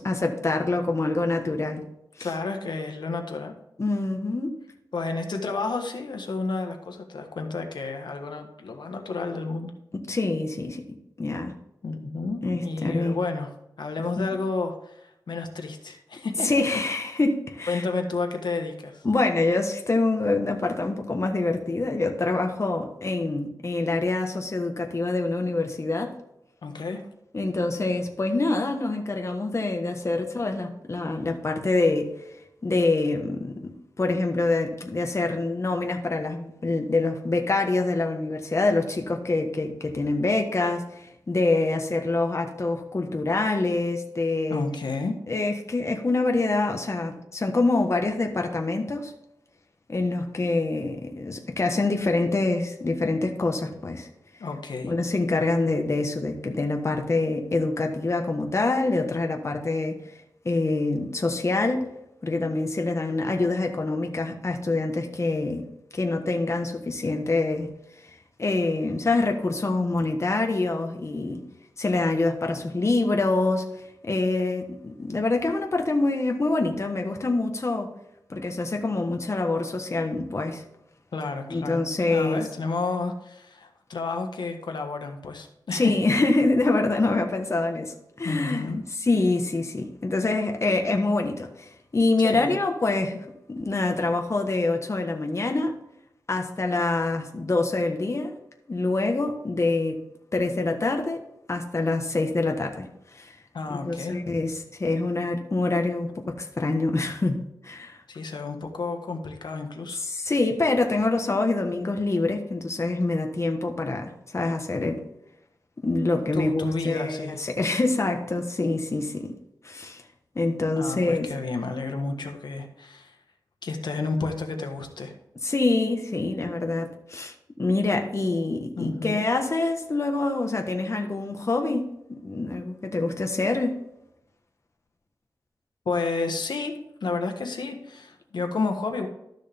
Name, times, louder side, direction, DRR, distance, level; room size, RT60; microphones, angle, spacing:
voice 1, 0.0-1.8 2.2-2.3 3.8-4.6 9.9-10.8 11.2-11.5 12.4-13.2 16.4-17.8 19.0-26.1 27.3-32.1 32.6-44.6 45.3-49.1 49.9-54.1 54.8-60.0 60.4-61.9 62.2-65.6 65.9-67.7 68.0-71.4 71.8-77.9 78.3-80.6 81.5-82.4 85.7-88.7 89.0-93.2 93.5-95.8 96.3-98.3 98.7-100.0 100.3-101.2 101.5-103.3 103.7-108.0 109.9-115.0 115.8-119.3 119.6-120.0 120.3-121.3 125.4-131.9 132.2-133.8, left 2 dB, 40° left, 3 dB, 1.3 m, -26 dB
voice 2, 2.2-3.6 4.9-9.7 11.8-13.5 13.8-16.5 17.7-19.0 26.6-27.1 44.5-45.2 54.4-54.9 81.1-85.9 88.2-88.8 92.2-92.6 103.5-104.2 108.1-110.0 116.3-117.4 120.8-123.1 123.6-125.1 128.7-129.3 135.8-139.1, left 3 dB, 85° left, 4 dB, 1.3 m, -31 dB
13.0 x 6.4 x 3.5 m, 0.82 s
wide cardioid pair, 95°, 7 cm